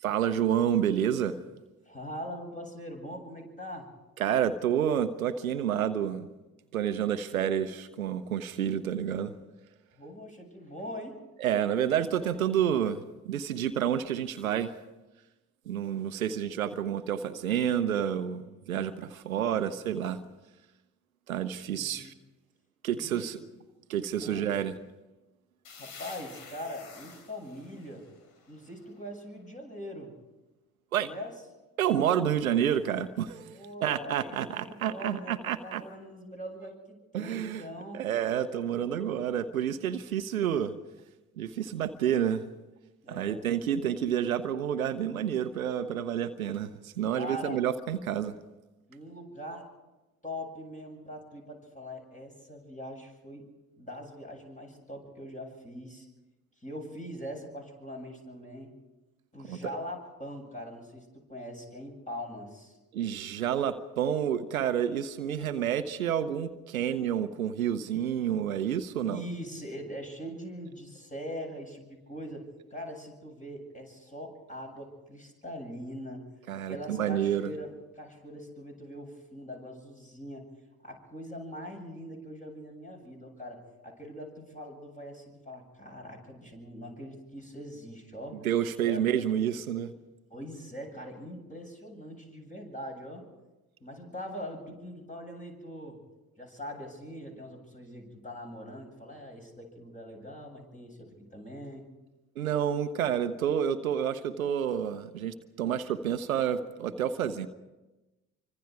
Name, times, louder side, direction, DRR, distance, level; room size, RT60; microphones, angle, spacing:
voice 1, 0.0-1.4 4.2-6.3 6.7-9.3 11.4-14.7 15.7-20.2 21.3-22.1 22.8-23.4 23.9-24.7 30.9-31.1 31.8-35.8 37.1-37.6 37.9-40.7 41.4-42.4 43.1-48.3 59.5-59.6 62.9-69.2 76.5-77.5 88.4-89.9 102.4-107.5, right 9 dB, 85° right, 11 dB, 0.9 m, -29 dB
voice 2, 1.8-3.9 9.9-11.2 21.6-22.1 22.9-23.3 24.2-24.5 25.8-28.1 28.5-30.1 31.0-31.3 33.5-38.0 43.0-43.4 47.1-47.6 48.9-49.7 50.2-53.5 53.8-56.1 56.6-58.7 59.3-62.8 69.0-76.3 76.7-80.5 80.8-88.4 88.8-89.1 90.3-93.3 93.8-96.0 96.4-101.8, equal, 20° left, 1 dB, 7.9 m, -42 dB
sound 1, 25.6-29.3, left 5 dB, 75° left, 3.4 m, -50 dB
25.5 x 25.0 x 4.8 m, 1.1 s
figure-of-eight pair, 45°, 41 cm